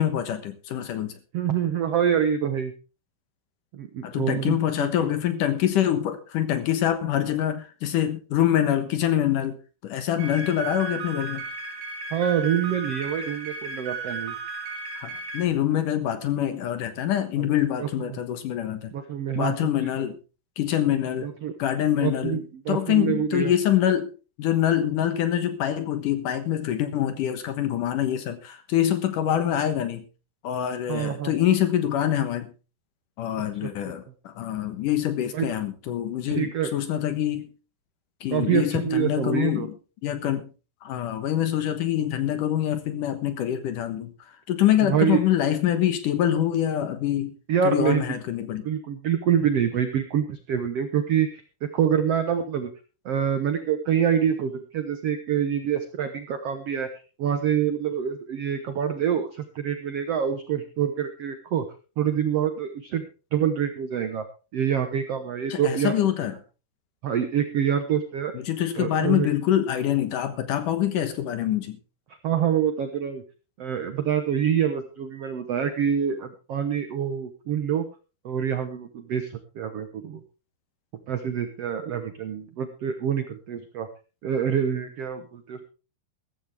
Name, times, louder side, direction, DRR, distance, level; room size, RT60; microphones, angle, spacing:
voice 1, 0.0-1.2 4.0-9.6 9.8-11.5 15.0-18.9 19.4-20.2 20.6-21.3 21.6-24.1 24.4-30.1 30.4-32.5 33.2-37.5 38.2-39.7 40.0-40.5 40.8-47.4 47.6-48.7 65.5-66.4 68.3-71.8, left 11 dB, 65° left, 9 dB, 2.5 m, -25 dB
voice 2, 1.3-2.7 3.7-5.1 12.1-14.3 17.4-17.5 17.8-17.9 18.9-19.9 21.2-21.5 21.9-23.5 30.9-31.3 33.6-33.7 35.3-35.5 36.3-36.7 38.3-39.7 44.8-45.2 47.5-48.2 48.6-52.7 53.0-56.9 57.2-61.6 62.0-63.0 63.3-64.2 64.5-65.9 67.0-68.3 68.8-69.3 72.2-73.2 73.6-77.9 78.2-80.2 81.1-83.9 84.2-85.7, right 8 dB, 80° right, 8 dB, 1.3 m, -26 dB
sound 1, 10.2-15.4, right 4 dB, 65° right, 4.7 m, -35 dB
14.5 x 14.5 x 3.5 m, 0.33 s
omnidirectional pair, 4.6 m